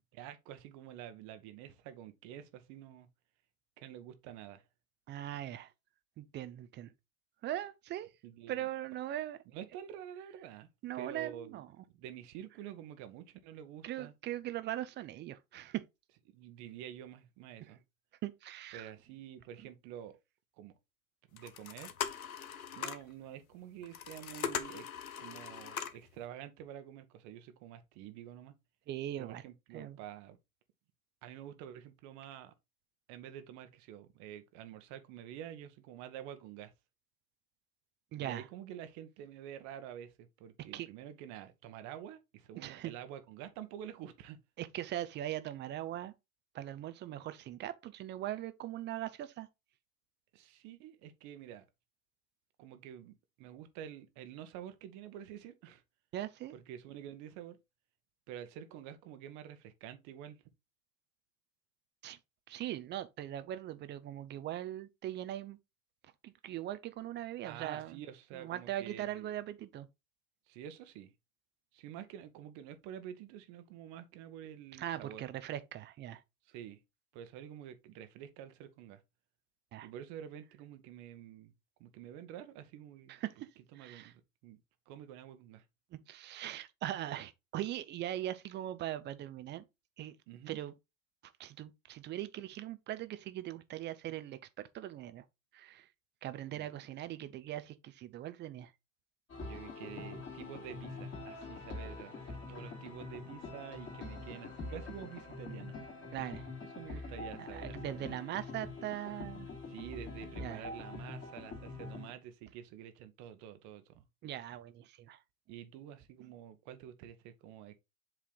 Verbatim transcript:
Qué asco, así como la, la vienesa con queso, así no, que no le gusta nada. Ah, ya. Entiendo, entiendo. Ah, sí, Así que pero no es. no es tan raro, la verdad, No, la- pero no. de mi círculo como que a muchos no les Creo, gusta. creo que los raros son ellos. Sí, diría yo más, más eso. Pero así, por ejemplo, como de comer, no, no es como que sea muy ex- como extravagante para comer cosas. Yo soy como más típico nomás. Sí, Pero por igual. ejemplo, Eh, pa, a mí me gusta, por ejemplo, más, en vez de tomar, qué sé yo, eh, almorzar con bebida, yo soy como más de agua con gas. Y ahí ya. como que la gente me ve raro a veces, Es porque que, primero que nada, tomar agua y segundo, el agua con gas tampoco les gusta. es que, o sea, si vaya a tomar agua para el almuerzo, mejor sin gas, pues si no igual es como una gaseosa. Sí, es que mira, como que me gusta el, el no sabor que tiene, por así decir, ¿Ya sí? porque supone que no tiene sabor, pero al ser con gas como que es más refrescante igual. Sí, no, estoy de acuerdo, pero como que igual te llenáis que- que igual que con una bebida, o Ah, sea, sí, o sea, igual te como va a quitar algo que, de apetito. sí, eso sí. Sí, más que na- como que no es por apetito, sino como más que nada por el Ah, porque sabor. refresca, ya, Sí, por el sabor y como que refresca al ser con gas. Y ya. por eso de repente como que me, como que me ven raro, así como que, ¿por qué toma con, come con agua con gas? Ay, oye, y ya, y así como para terminar, eh, Ujú. pero si tú, si tuvierais que elegir un plato que sí que te gustaría ser el experto cocinero, que aprender a cocinar y que te quede así exquisito, ¿cuál tenías? Yo que quiere tipos de pizza, así saber hacer todos los tipos de pizza y que me queden así, casi como pizza italiana. Claro, Eso me gustaría ah, saber hacer. desde la masa hasta... Sí, desde Ya, preparar la masa, la salsa de tomates y queso que le echan todo, todo, todo, todo. ya, buenísima. ¿Y tú así como, cuál te gustaría ser como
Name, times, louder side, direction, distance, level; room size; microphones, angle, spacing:
voice 1, 0.1-3.1 3.8-4.6 8.2-8.7 9.4-10.7 10.9-14.1 16.3-17.8 18.7-20.2 20.6-20.7 21.3-21.9 22.7-24.9 25.2-28.5 29.2-30.4 31.2-32.5 33.1-36.7 38.2-44.4 50.3-51.6 52.6-55.8 56.5-57.6 58.3-60.4 67.4-69.3 70.5-71.1 71.7-75.2 76.4-76.8 77.1-79.0 79.8-81.5 81.8-83.2 83.6-84.6 84.9-85.6 90.3-90.6 96.5-96.8 99.4-105.7 106.8-108.2 109.7-114.0 115.5-117.8, right 10 dB, 45° right, 1.2 m, -48 dB
voice 2, 5.1-5.7 6.2-6.9 7.4-8.1 8.5-9.4 10.8-11.7 13.8-15.8 18.2-18.8 28.9-29.4 29.7-30.0 38.1-38.4 40.7-40.9 42.6-42.9 44.6-46.1 46.5-49.5 56.1-56.5 62.0-62.2 62.5-65.6 66.2-68.0 68.3-69.9 74.8-76.2 79.7-79.9 83.1-83.5 83.8-84.1 85.9-89.6 90.0-90.1 90.5-90.7 91.4-95.2 95.5-95.8 96.2-98.7 106.1-106.5 107.5-109.5 110.4-110.6 114.2-115.2, right 13 dB, 25° right, 0.7 m, -40 dB
sound 1, 21.4-23.1 23.8-26.1, left 8 dB, 75° left, 1.0 m, -40 dB
sound 2, 99.3-112.1, left 3 dB, 25° left, 2.7 m, -45 dB
7.7 x 3.3 x 4.0 m
hypercardioid pair, 105°, 42 cm